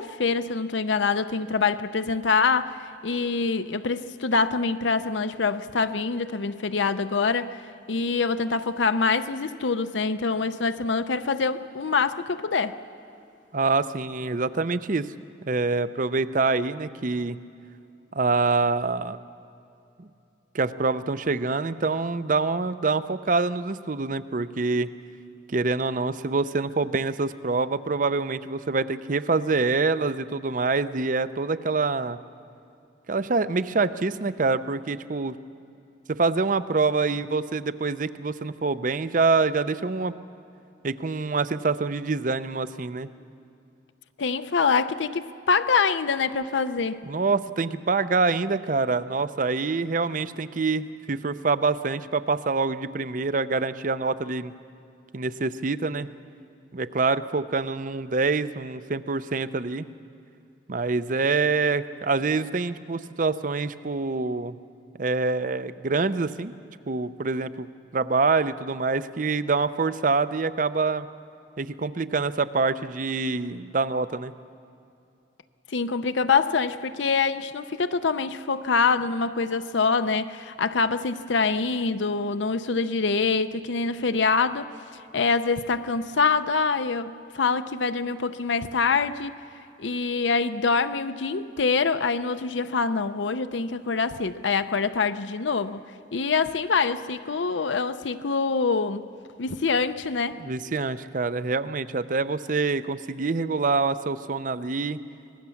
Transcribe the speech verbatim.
feira, se eu não estou enganada, eu tenho um trabalho para apresentar e eu preciso estudar também para a semana de prova que está vindo, está vindo feriado agora, e eu vou tentar focar mais nos estudos, né? Então, esse final de semana eu quero fazer o máximo que eu puder. Ah, sim, exatamente isso. É, aproveitar aí, né, que, a, que as provas estão chegando, então dá uma, dá uma focada nos estudos, né? Porque, querendo ou não, se você não for bem nessas provas, provavelmente você vai ter que refazer elas e tudo mais, e é toda aquela, aquela meio que chatice, né, cara? Porque, tipo, você fazer uma prova e você depois dizer que você não for bem, já, já deixa uma, meio com uma sensação de desânimo, assim, né? Tem que falar que tem que pagar ainda, né, pra fazer. Nossa, tem que pagar ainda, cara. Nossa, aí realmente tem que se esforçar bastante pra passar logo de primeira, garantir a nota ali que necessita, né? É claro que focando num dez, um cem por cento ali. Mas é... Às vezes tem, tipo, situações, tipo... É, grandes, assim. Tipo, por exemplo, trabalho e tudo mais, que dá uma forçada e acaba... meio que complicando essa parte de, da nota, né? Sim, complica bastante, porque a gente não fica totalmente focado numa coisa só, né? Acaba se distraindo, não estuda direito, que nem no feriado. É, às vezes tá cansado, ah, eu falo que vai dormir um pouquinho mais tarde, e aí dorme o dia inteiro, aí no outro dia fala, não, hoje eu tenho que acordar cedo. Aí acorda tarde de novo. E assim vai, o ciclo é um ciclo... viciante, né? Viciante, cara, realmente. Até você conseguir regular o seu sono ali,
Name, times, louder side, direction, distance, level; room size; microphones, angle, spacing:
voice 1, 0.0-12.8 44.2-47.0 75.7-84.7 85.1-89.3 89.8-95.8 96.1-99.1 99.4-100.4, left 4 dB, 80° left, 0.7 m, -25 dB
voice 2, 13.5-15.1 15.4-17.4 18.1-19.2 20.0-20.1 20.5-24.9 25.5-32.2 33.1-35.4 36.1-40.1 40.8-43.1 47.1-54.5 55.1-56.1 56.7-59.9 60.7-64.5 65.0-66.5 66.9-67.7 67.9-71.1 71.6-74.3 100.4-105.0, right 3 dB, 45° right, 0.6 m, -25 dB
25.0 x 19.0 x 7.1 m
head